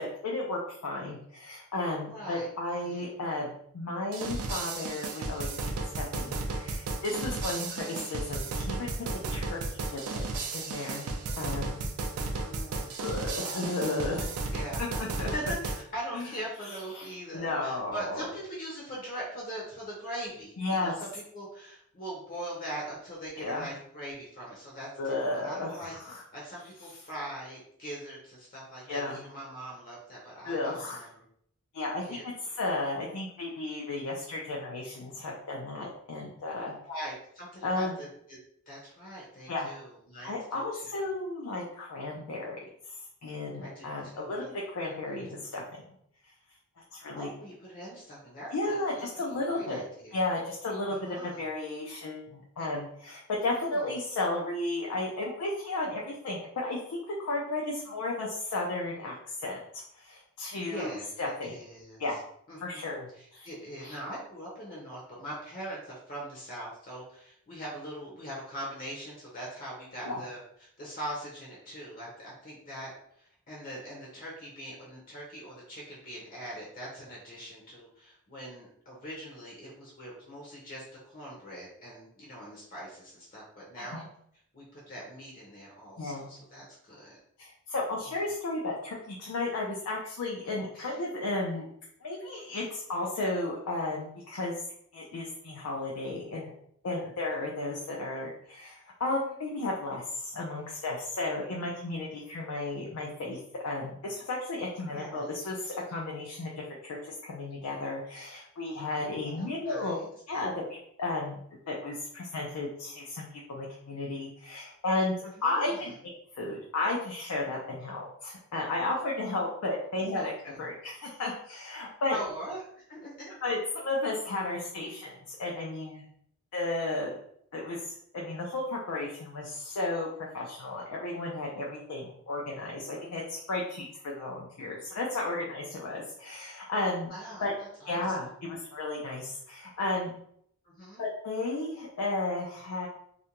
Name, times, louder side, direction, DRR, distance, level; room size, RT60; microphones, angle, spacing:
voice 1, 0.0-5.5 5.9-9.6 9.9-11.8 13.0-14.4 14.8-15.3 16.1-16.3 16.9-17.1 17.3-18.3 20.6-20.9 23.4-23.7 25.0-26.2 28.9-29.2 30.4-31.1 31.7-36.7 37.6-37.9 39.5-39.7 40.2-42.6 42.9-45.8 46.9-47.3 48.5-49.8 50.1-60.9 61.2-61.6 62.0-62.2 62.6-63.5 63.8-64.0 70.0-70.2 83.9-84.0 86.0-86.3 87.4-91.7 92.0-94.6 94.9-96.5 96.8-110.0 110.3-111.4 111.7-115.1 115.4-115.9 116.3-120.3 120.6-122.2 123.4-126.0 126.5-127.1 127.5-137.1 137.4-137.5 137.9-140.1 141.0-142.9, left 2 dB, 85° left, -2 dB, 0.5 m, -34 dB
voice 2, 2.1-3.1 7.8-8.1 12.2-12.9 14.5-15.0 15.3-25.9 26.3-31.2 32.1-32.2 36.9-38.4 38.7-41.1 43.6-44.5 44.9-45.2 47.1-49.2 49.5-50.1 50.9-51.5 53.5-53.8 60.6-61.1 61.4-62.0 62.5-70.4 70.8-84.0 84.5-87.1 90.7-91.0 104.9-105.3 108.9-110.1 115.2-115.9 120.1-120.7 122.1-123.3 137.1-138.3 140.6-141.0, right 1 dB, 40° left, -4 dB, 0.6 m, -42 dB
sound 1, 4.1-15.8, right 3 dB, 85° right, 0.3 m, -34 dB
2.4 x 2.1 x 2.8 m, 0.68 s
head